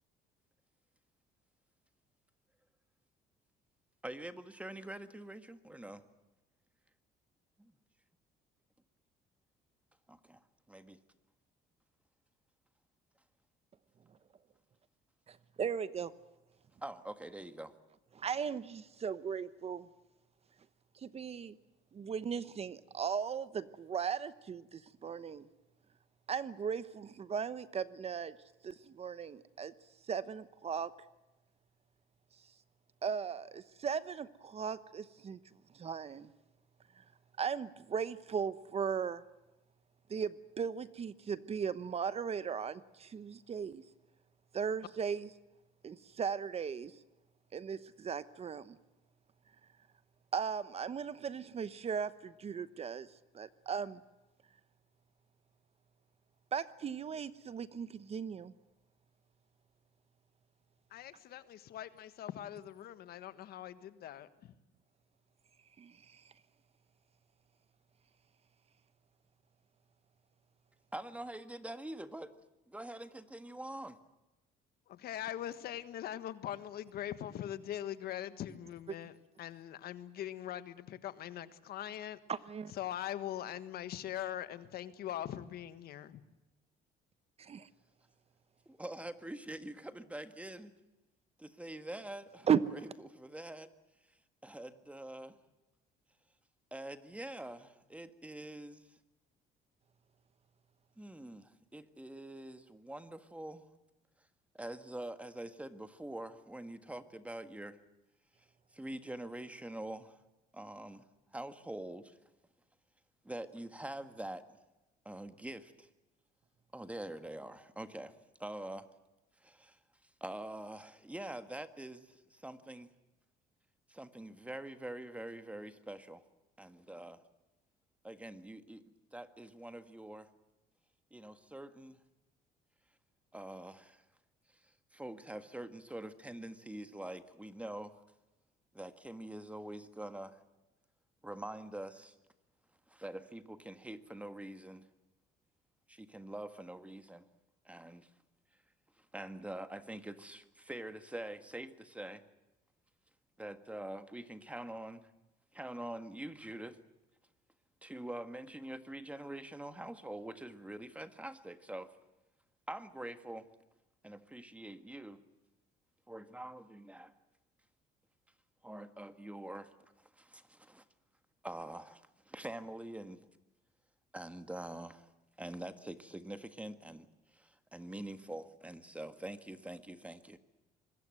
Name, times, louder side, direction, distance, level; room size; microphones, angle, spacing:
voice 1, 4.0-6.0 7.6-7.7 10.1-11.0 16.8-17.7 70.9-72.3 72.7-74.0 88.7-90.7 91.4-93.7 94.4-95.4 96.7-99.0 101.0-103.7 104.5-107.8 108.7-110.2 110.5-111.1 111.3-112.2 113.2-114.4 115.1-115.9 116.7-118.1 118.4-118.9 119.4-119.8 120.2-122.9 123.9-126.2 126.6-127.2 128.0-130.3 131.1-132.0 133.3-134.0 134.9-138.0 138.7-140.4 141.2-142.2 142.9-144.9 145.9-147.2 147.7-148.1 149.0-152.2 153.4-155.1 155.5-156.8 157.8-161.9 162.7-163.5 164.0-165.2 166.1-167.1 168.6-170.8 171.4-173.2 174.1-175.1 175.4-180.4, right 1 dB, 10° right, 1.7 m, -45 dB
voice 2, 15.3-16.1 18.2-19.9 21.0-21.6 21.9-25.5 26.3-28.3 28.6-29.7 30.1-30.9 33.0-35.4 35.7-36.3 37.4-39.2 40.1-43.8 44.5-45.3 45.8-46.9 47.5-48.8 50.3-53.1 53.3-54.0 56.5-58.5 65.8-66.2 82.3-82.7 87.4-87.7 92.5-92.6, right 7 dB, 35° right, 1.0 m, -37 dB
voice 3, 60.9-64.5 74.9-82.2 82.7-86.2, left 11 dB, 65° left, 1.5 m, -42 dB
25.0 x 21.5 x 7.8 m
cardioid pair, 110°, 17 cm